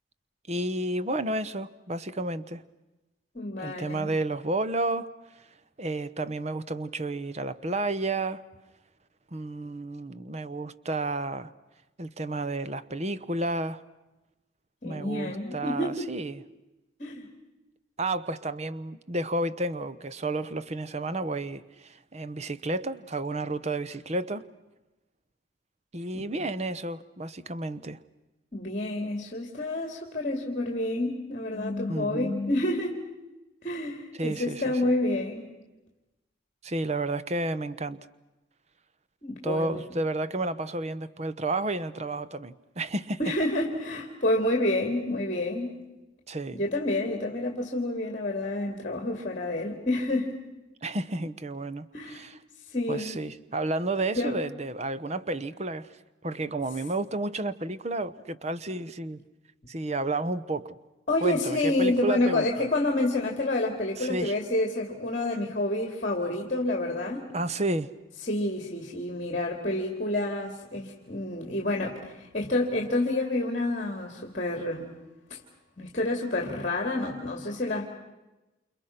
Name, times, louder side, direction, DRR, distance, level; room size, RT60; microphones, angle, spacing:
voice 1, 0.5-2.6 3.6-5.1 5.8-8.4 9.3-11.5 12.0-13.8 14.8-16.4 18.0-24.4 25.9-28.0 31.9-32.4 34.1-34.9 36.6-38.0 39.4-43.2 46.3-46.6 50.8-52.4 52.9-55.9 56.2-59.2 59.7-60.8 61.2-62.7 64.0-64.3 67.3-67.9, right 2 dB, 35° right, 15 dB, 0.9 m, -31 dB
voice 2, 3.3-4.1 14.8-16.1 17.0-17.3 26.3-26.4 28.5-33.0 33.6-35.4 39.2-39.8 43.2-45.8 46.5-50.3 51.9-52.2 52.7-53.2 54.1-54.3 61.1-67.3 68.2-74.9 75.3-75.4 75.8-77.9, left 2 dB, 40° left, 3 dB, 2.7 m, -29 dB
29.0 x 29.0 x 5.9 m, 1.0 s
head